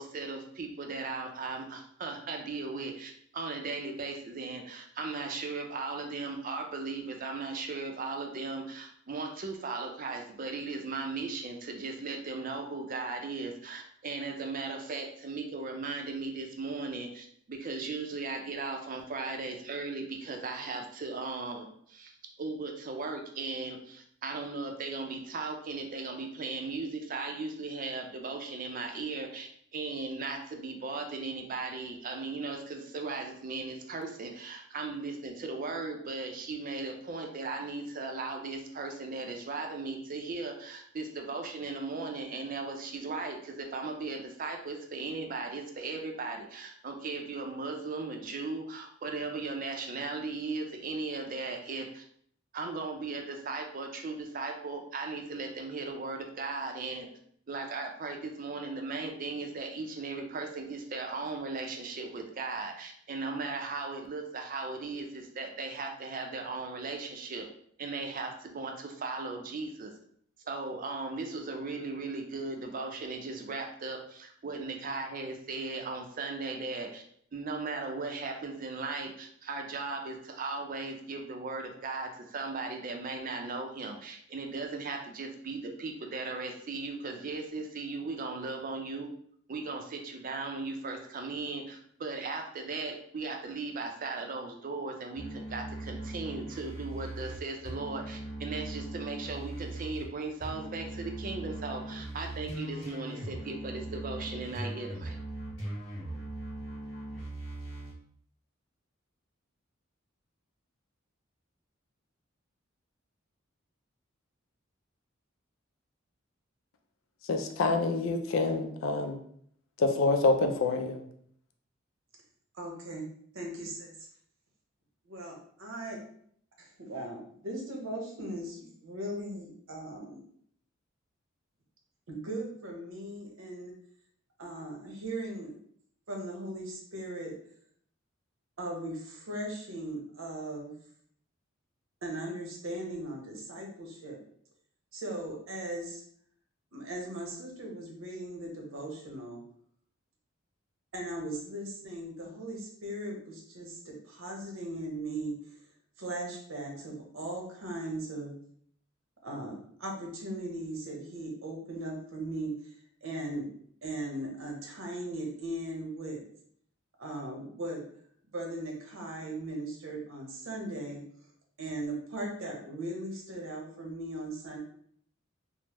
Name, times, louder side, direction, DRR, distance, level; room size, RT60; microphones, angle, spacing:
voice 1, 0.0-22.1 22.4-52.0 52.5-57.1 57.5-67.5 67.8-69.9 70.5-77.0 77.3-89.1 89.5-105.2, right 3 dB, 45° right, 3 dB, 0.4 m, -37 dB
sound 1, 95.2-100.1 100.4-107.9, right 1 dB, 65° left, 1.4 m, -40 dB
voice 2, 117.3-119.2 119.8-121.1, left 3 dB, 85° left, 6 dB, 0.4 m, -27 dB
voice 3, 122.6-123.1 123.3-123.9 125.1-126.0 126.6-130.2 132.1-133.7 134.4-135.5 136.1-137.3 138.6-140.7 142.0-144.2 144.9-146.0 146.7-149.4 150.9-155.3 156.0-158.3 159.2-162.5 163.0-163.5 163.8-166.2 167.0-167.8 168.3-171.0 171.6-174.6, right 1 dB, 85° right, 0 dB, 0.8 m, -38 dB
3.4 x 2.0 x 3.0 m, 0.63 s
head